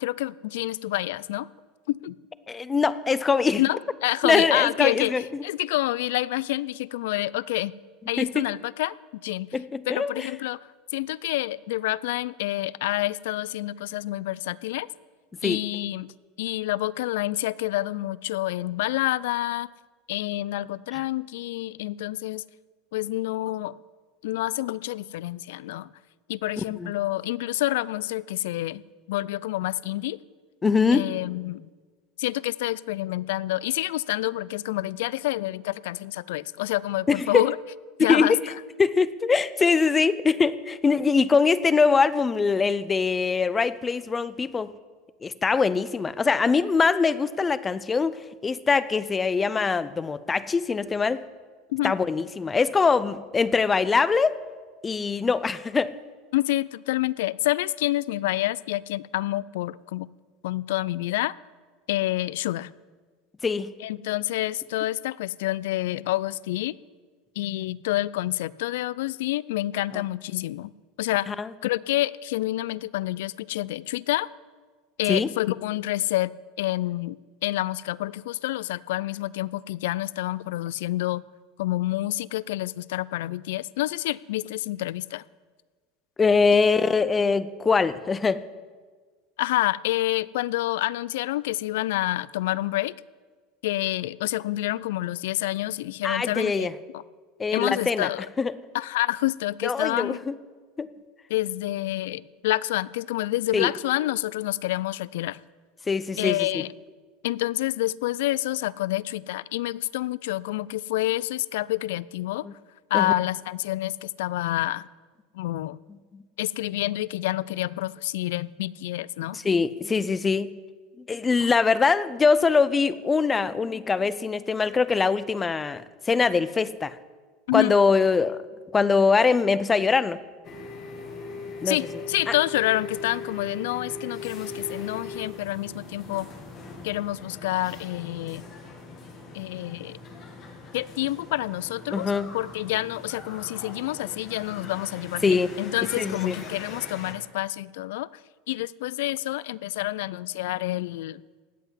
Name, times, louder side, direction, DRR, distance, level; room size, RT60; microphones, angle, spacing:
voice 1, 0.0-1.5 1.9-2.1 3.6-5.1 5.4-7.7 8.1-8.9 9.2-9.5 9.9-10.6 10.9-14.9 15.4-16.1 16.4-19.7 20.1-22.4 22.9-23.8 24.2-25.9 26.3-28.8 29.1-30.2 30.9-31.7 32.2-37.6 38.0-38.3 51.7-51.9 56.3-60.1 60.4-61.3 61.9-62.7 63.8-66.7 67.4-70.7 71.0-71.3 71.6-74.3 75.0-76.3 76.6-77.2 77.4-81.2 81.6-85.2 89.4-92.9 93.6-96.7 96.9-97.0 97.5-98.3 98.7-100.2 101.3-105.4 106.2-106.7 107.2-112.5 112.9-114.9 115.3-115.8 116.4-119.4 127.5-127.7 131.7-136.3 136.8-138.4 139.3-140.0 140.7-148.1 148.5-151.2, left 16 dB, 80° left, 21 dB, 0.3 m, -28 dB
voice 2, 2.5-3.6 4.2-5.2 8.2-8.5 9.5-10.3 15.4-15.6 20.9-21.0 26.8-26.9 30.6-31.1 37.1-37.4 38.1-38.4 38.8-44.7 45.2-51.2 51.8-54.4 54.8-55.9 63.4-63.7 69.9-70.0 71.3-71.5 75.1-75.3 86.2-88.4 96.0-96.7 97.4-98.1 98.4-98.5 99.6-100.3 100.8-100.9 103.5-103.7 105.9-106.6 112.4-112.5 112.9-113.1 116.1-116.2 119.3-120.5 121.1-127.0 127.5-128.4 128.7-130.2 131.6-131.9 132.3-132.4 141.9-142.3 145.2-145.5 146.0-146.4, left 5 dB, 10° left, 16 dB, 0.4 m, -23 dB
sound 1, 130.4-147.1, left 4 dB, 30° left, 1.8 m, -40 dB
16.5 x 5.8 x 9.7 m, 1.5 s
supercardioid pair, 180°, 0 cm